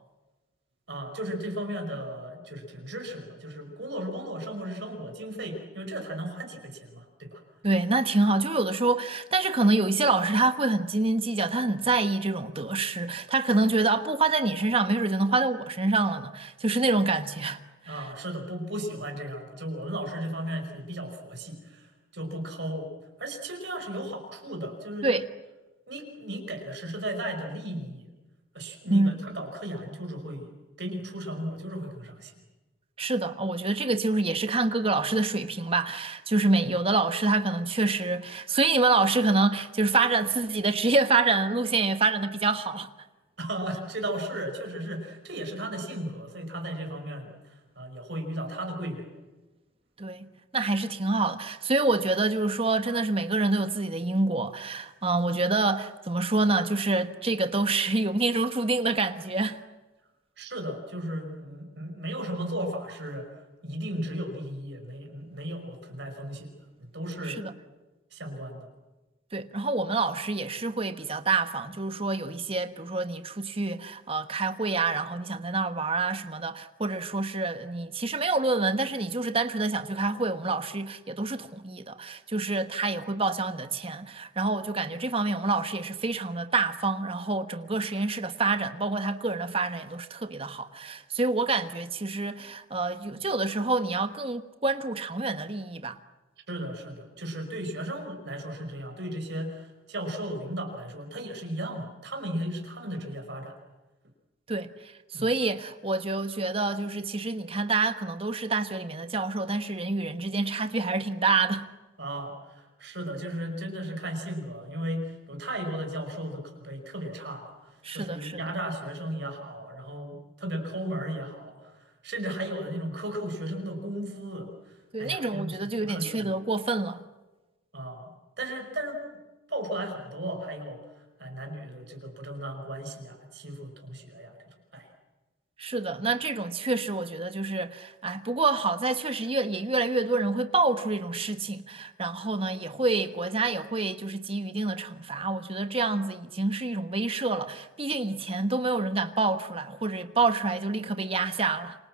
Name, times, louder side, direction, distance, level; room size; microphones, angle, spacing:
voice 1, 0.9-7.4 17.9-21.9 22.1-22.9 23.2-25.1 25.9-28.1 28.5-30.5 30.8-32.3 43.4-47.3 47.8-49.1 60.4-63.3 63.6-66.5 66.9-67.5 68.1-68.7 96.5-103.5 105.1-105.3 112.0-117.5 117.9-121.8 122.0-124.5 125.0-126.3 127.7-128.1 128.4-129.0 129.5-130.8 131.2-134.3 134.7-134.9, right 1 dB, 60° right, 5.2 m, -35 dB
voice 2, 7.6-17.6 17.9-18.1 25.0-25.3 28.9-29.2 33.0-42.9 50.0-50.3 50.5-59.6 67.3-67.5 69.3-96.0 104.5-104.7 105.1-111.6 117.8-118.4 124.9-127.0 135.6-151.7, right 3 dB, 30° right, 1.2 m, -27 dB
27.5 x 25.5 x 7.6 m
head